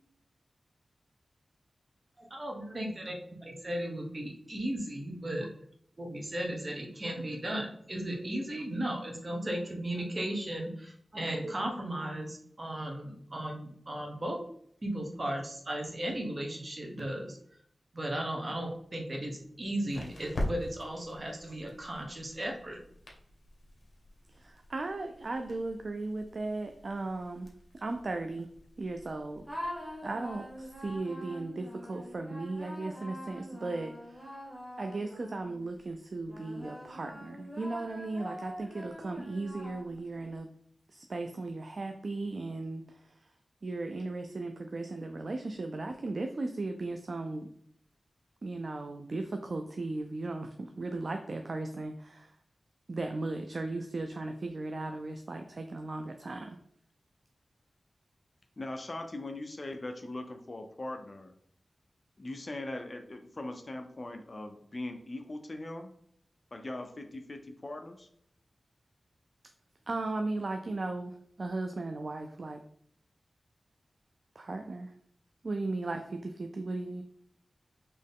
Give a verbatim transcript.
I don't think that anybody said it would be easy, but what we said is that it can be done. Is it easy? No, it's going to take communication and compromise on on on both people's parts, as any relationship does. But I don't I don't think that it's easy. It, but it's also has to be a conscious effort. I I do agree with that. Um, I'm thirty years old. I don't see it being difficult for me, I guess, in a sense, but I guess because I'm looking to be a partner. You know what I mean? Like, I think it'll come easier when you're in a space when you're happy and you're interested in progressing the relationship. But I can definitely see it being some, you know, difficulty if you don't really like that person that much or you still trying to figure it out or it's like taking a longer time. Now, Shanti, when you say that you're looking for a partner, you saying that it, it- from a standpoint of being equal to him? Like y'all fifty-fifty partners? Um, I mean, like, you know, a husband and a wife, like, partner. What do you mean, like fifty-fifty? What do you mean?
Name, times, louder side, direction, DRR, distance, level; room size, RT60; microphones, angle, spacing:
voice 1, 2.2-3.2 3.4-5.5 6.0-14.4 14.8-17.4 17.9-22.8, right 1 dB, 40° right, 1 dB, 1.1 m, -36 dB
sound 1, 18.6-31.0, left 1 dB, 70° left, 1.1 m, -45 dB
voice 2, 24.3-27.5 27.7-28.5 28.8-29.4 30.0-34.4 34.8-40.5 40.9-43.3 43.6-47.5 48.4-52.4 52.9-56.6 69.9-72.6 74.4-74.9 75.4-77.0, right 2 dB, 60° right, 5 dB, 0.4 m, -36 dB
sound 2, 29.5-35.7 36.3-40.2, equal, 15° right, 1.5 m, -44 dB
voice 3, 58.6-61.3 62.2-65.9 66.5-68.1, left 2 dB, 40° left, 6 dB, 0.5 m, -40 dB
4.3 x 3.0 x 3.5 m, 0.66 s
wide cardioid pair, 75°, 0 cm